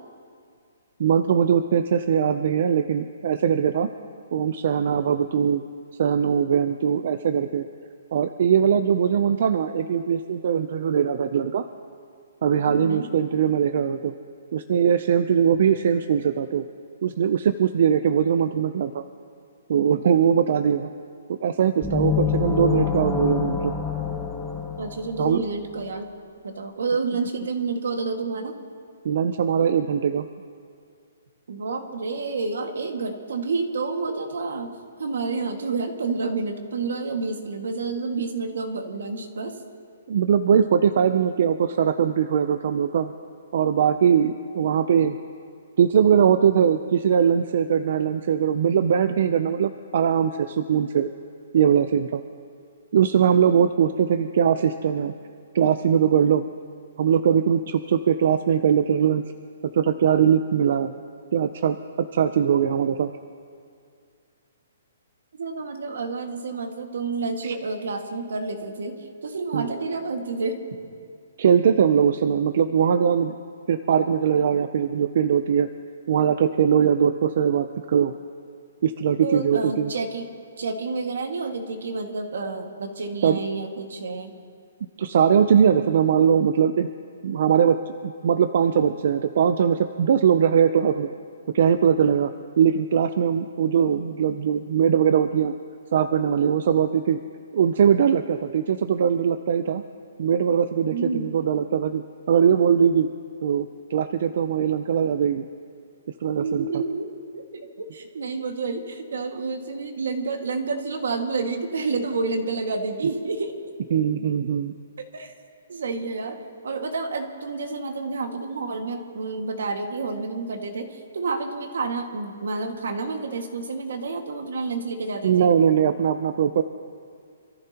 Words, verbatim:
मंत्र मुझे उतने अच्छे से याद नहीं है, लेकिन ऐसे करके था, ओम सहना भवतु सहनो वयन्तु ऐसे करके। और ये वाला जो भोजन मन था ना, एक यूपीएससी का इंटरव्यू दे रहा था एक लड़का, अभी हाल ही में उसका इंटरव्यू में देख रहा था, तो उसने ये सेम चीज़, वो भी सेम स्कूल से था, तो उसने उससे पूछ दिया गया कि भोजन मंत्र में क्या था, तो वो बता दिया। तो ऐसा ही कुछ था, वो कम से कम दो मिनट का भोजन मंत्र। अच्छा अच्छा, तो दो हम मिनट का यार। बताओ, और लंच कितने मिनट का होता था तुम्हारा? लंच हमारा एक घंटे का। बाप रे। यार एक घंटा, तभी तो होता था। हमारे यहाँ तो यार पंद्रह मिनट, पंद्रह या बीस मिनट, बस ज्यादा तो बीस मिनट का लंच बस। मतलब वही फोर्टी फाइव मिनट के आउटपुट सारा कंप्लीट हो जाता था हम लोग का। और बाकी वहाँ पे टीचर वगैरह होते थे, किसी का लंच शेयर करना है लंच शेयर करो, मतलब बैठ के ही करना, मतलब आराम से सुकून से, ये वाला सीन था। उस समय हम लोग बहुत पूछते थे कि क्या सिस्टम है, क्लास ही में तो कर लो। हम लोग कभी कभी छुप छुप के क्लास में ही कर लेते थे लंच, लगता था क्या रिलीफ मिला है, क्या अच्छा अच्छा चीज़ हो गया हमारे साथ। अच्छा, तो मतलब अगर जैसे मतलब तुम लंच क्लास में कर लेते थे, तो फिर वहां हम्म। तक क्या करते थे? खेलते थे हम लोग उस समय, मतलब वहाँ जाओ, फिर पार्क में चले जाओ, या फिर जो फील्ड होती है वहाँ जाकर खेलो, या दोस्तों से बातचीत करो, इस तरह की चीज़ें होती तो थी। चेकिंग चेकिंग वगैरह नहीं होती थी कि मतलब अ, बच्चे नहीं आए तब या कुछ है? तो सारे बच्चे नहीं आते थे ना, मान लो मतलब एक, हमारे बच्चे मतलब पाँच सौ बच्चे हैं, तो पाँच सौ में से दस लोग रह गए क्लास में, तो क्या ही पता चलेगा। लेकिन क्लास में हम- वो जो मतलब जो मेड वगैरह होती हैं, साफ करने वाली, वो सब होती थी, उनसे भी डर लगता था। टीचर से तो डर लगता ही था, मेड वगैरह से भी देख लेती थी तो डर लगता था कि अगर ये बोल देगी तो क्लास टीचर तो हमारी लंका लगा देगी, इस तरह का सीन था। नहीं, वो तो है ही। यार वैसे भी लंका, लंका तो चलो बाद में लगेगी, पहले तो वही लंका लगा देगी। हम्म हम्म हम्म। सही है यार। और मतलब अ, तुम जैसे मतलब जहाँ पे तुम हॉल में अ, बता रहे हो कि हॉल में तुम करते थे, तो वहां पे तुम्हें खाना मतलब खाना मिलता था, स्कूल से मिलता था, या तुम अपना लंच लेके जाते थे? नहीं नहीं नहीं, अपना अपना प्रॉपर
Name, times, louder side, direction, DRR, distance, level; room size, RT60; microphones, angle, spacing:
voice 1, 1.0-3.9 4.3-5.6 6.0-7.7 8.1-11.7 12.4-14.1 14.5-16.6 17.0-19.0 19.7-20.9 21.3-23.7 25.2-25.4 29.0-30.3 40.1-43.1 43.5-45.2 45.8-51.1 51.5-52.2 52.9-55.1 55.5-56.4 57.0-59.2 59.6-60.9 61.3-63.1 67.4-67.5 69.5-69.7 71.4-73.3 73.7-75.7 76.1-78.1 78.8-79.9 83.2-83.4 85.0-86.9 87.2-87.8 88.0-91.1 91.5-92.3 92.6-95.5 95.9-97.2 97.5-99.8 100.2-103.1 103.4-105.5 106.2-106.7 113.9-114.7 125.2-126.6, right 8 dB, 40° right, 9 dB, 0.5 m, -21 dB
voice 2, 12.7-13.1 24.8-26.1 26.4-28.5 31.5-39.5 65.4-70.6 79.2-80.3 80.6-84.4 100.9-101.3 106.4-113.5 115.1-115.3 115.7-116.4 116.6-125.5, right 4 dB, 70° right, 4 dB, 1.8 m, -29 dB
sound 1, 21.8-25.6, left 6 dB, 5° left, 0.8 m, -26 dB
27.0 x 14.0 x 2.9 m, 2.3 s
hypercardioid pair, 180°, 0 cm